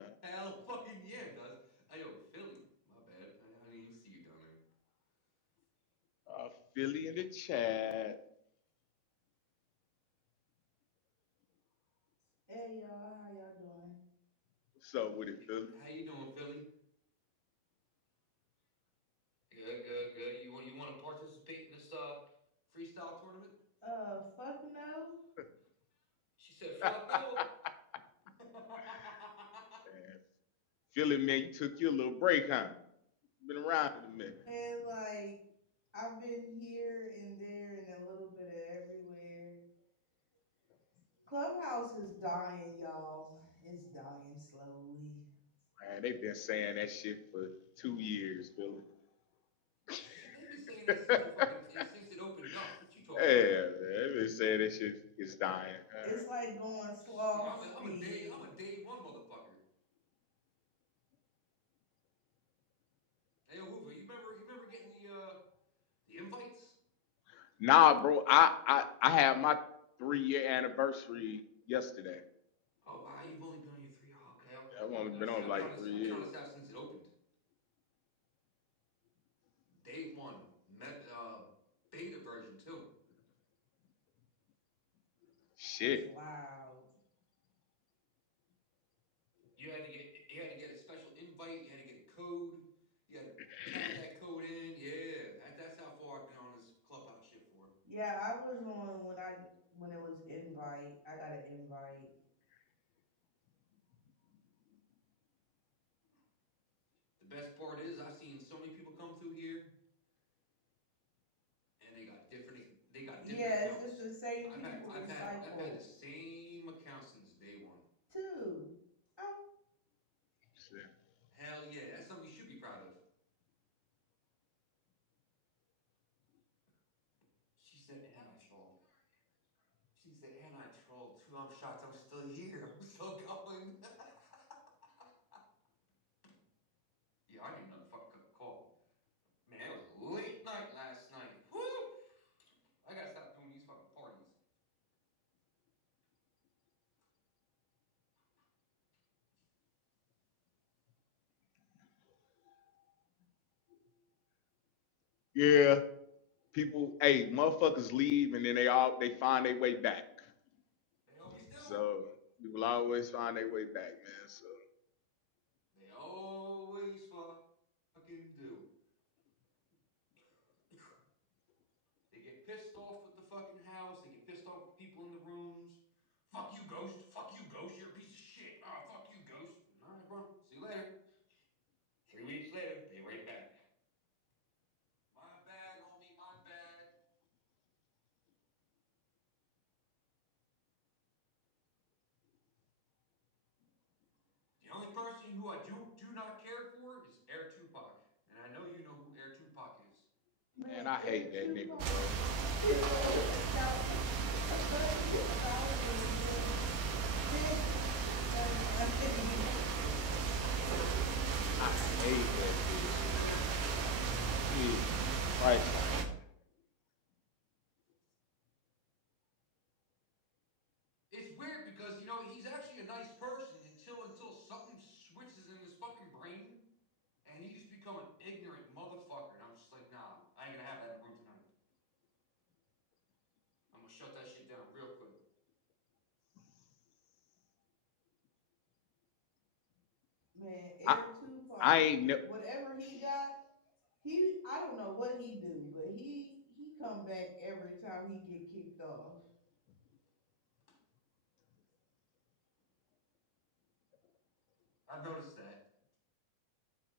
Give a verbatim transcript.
Hell fucking yeah, cuz. Hey, yo, Philly. My bad. I didn't even see you down there. Uh, Philly in the chat. Hey, y'all. How y'all doing? What's up with it, Philly? How you doing, Philly? Good, good, good. You want you want to participate in this uh freestyle tournament? Uh, fuck no. She said, fuck no. Man, Philly, man, you took your little break, huh? Been around in a minute. And like, I've been here and there and a little bit of everywhere. Clubhouse is dying, y'all. It's dying slowly. Man, they've been saying that shit for two years, Philly. They've been saying that shit since it opened up. What you talking yeah, about? Man, they've been saying that shit is dying. It's like going slow. I'm, I'm a day, I'm a day one motherfucker. Hey, yo, Hoover, you remember you remember getting the uh the invites? Nah, bro. I I, I had my three year anniversary yesterday. Oh wow, you've only been on your three. Oh, okay, okay. I've only been on like three years. I've been on this since it opened. Day one, met, uh, beta version two. Shit. Wow. You had to get you had to get a special invite. You had to get a code. You had to pass that code in. Yeah, that, that's how far I've been on this Clubhouse shit for. Yeah, I was on when I when it was invite. I got an invite. The best part is I've seen so many people come through here, and they got different. They got different. Yeah, accounts. It's just the same I've people. Had, I've, had, I've had the same account since day one. Two. Oh. Shit. Hell yeah, that's something you should be proud of. She said, and I trolled. She said, and I trolled. Two up shots. I'm still here. I'm still going. Yeah, I didn't know the fuck call. Man, it was late night last night. Woo! I gotta stop doing these fucking parties. Yeah. People, hey, motherfuckers leave and then they all they find their way back. They always do. So people always find their way back, man. So they always fucking do. They get pissed off with the fucking house. They get pissed off with people in the rooms. Fuck you, Ghost. Fuck you, Ghost. You're a piece of shit. Ah, oh, fuck you, Ghost. All right, bro. See you later. Three weeks later, they right back. My bad, homie. My bad. The only person who I do do not care for is Air Tupac, and I know you know who Air Tupac is. Man, I hate that nigga, bro. I hate that bitch, man. Jesus Christ. It's weird because, you know, he's actually a nice person until until something switches in his fucking brain. And he just become an ignorant motherfucker. And I'm just like, nah, I ain't gonna have that in the room tonight. I'm gonna shut that shit down real quick. Man, Air Tupac, I ain't no- whatever he got, he I don't know what he do, but he he come back every time he get kicked off. I've noticed that.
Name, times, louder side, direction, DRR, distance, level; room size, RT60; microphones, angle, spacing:
voice 1, 0.2-4.6 15.0-16.7 19.5-22.2 22.7-23.5 26.4-27.4 28.4-29.8 49.9-53.6 57.0-59.6 63.4-65.4 66.1-66.7 72.8-77.1 79.7-81.5 81.9-82.9 89.6-92.6 93.1-93.3 93.7-97.7 107.2-109.7 111.8-113.8 114.4-117.8 121.3-123.0 127.6-129.0 130.0-134.5 134.8-135.4 137.3-138.7 139.5-142.6 142.8-144.2 161.1-161.8 165.7-167.4 167.9-168.6 170.2-170.3 170.7-171.0 172.1-175.8 176.3-181.4 182.1-183.6 185.1-186.9 194.6-200.0 221.1-226.6 227.2-231.4 233.7-235.1 254.9-255.6, left 1 dB, 20° left, -1 dB, 1.3 m, -49 dB
voice 2, 6.8-8.2 14.9-15.7 26.8-27.2 31.0-32.7 33.4-34.3 45.8-47.5 47.8-48.8 49.9-50.4 51.1-51.2 51.8-51.9 53.2-56.1 67.6-69.6 70.0-71.4 71.7-72.2 74.7-76.3 85.6-86.0 93.6-94.0 120.7-120.9 155.4-155.8 156.5-160.0 161.7-162.1 162.4-164.6 200.7-201.6 201.9-202.1 211.6-213.6 214.5-214.9 215.4-216.0 240.9-241.0 241.6-242.2, left 10 dB, 85° left, 10 dB, 2.9 m, -32 dB
voice 3, 12.5-14.0 23.8-25.1 34.4-35.3 35.9-39.6 41.3-45.3 56.0-57.5 57.8-58.4 85.8-86.8 97.8-99.4 99.7-102.1 113.2-115.8 118.1-118.7 119.2-119.3 200.6-202.3 202.6-206.6 206.9-210.2 211.3-211.9 212.2-212.3 212.8-213.4 240.3-241.8 242.2-243.3 244.0-249.2, equal, 30° right, -5 dB, 0.4 m, -42 dB
sound 1, 201.8-216.0, right 4 dB, 90° right, 3.2 m, -35 dB
14.5 x 5.0 x 2.7 m, 0.70 s
omnidirectional pair, 5.0 m